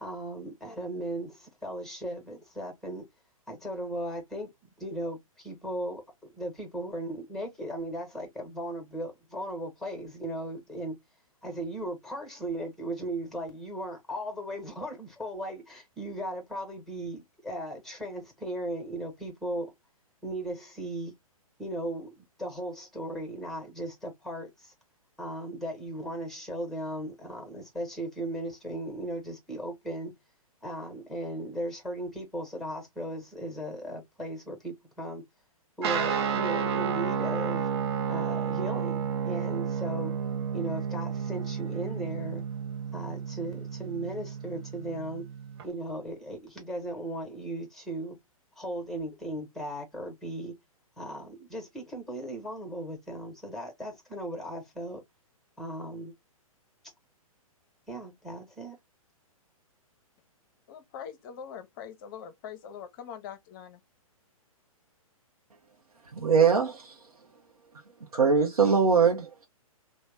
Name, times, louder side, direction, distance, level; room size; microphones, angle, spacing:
voice 1, 0.0-3.0 3.5-4.5 4.8-5.2 5.4-11.0 11.4-19.7 20.2-21.1 21.6-24.7 25.2-30.1 30.6-35.2 35.8-37.7 38.1-40.1 40.5-42.4 42.9-45.2 45.6-48.2 48.6-50.5 51.0-55.0 55.6-56.1 57.9-58.8, right 1 dB, ahead, 1.0 m, -37 dB
Guitar, 35.8-45.6, right 7 dB, 45° right, 0.6 m, -31 dB
voice 2, 60.7-63.8, left 8 dB, 35° left, 0.6 m, -43 dB
voice 3, 66.1-67.0 68.1-69.5, right 5 dB, 85° right, 0.6 m, -22 dB
3.0 x 2.1 x 3.1 m
figure-of-eight pair, 125°, 19 cm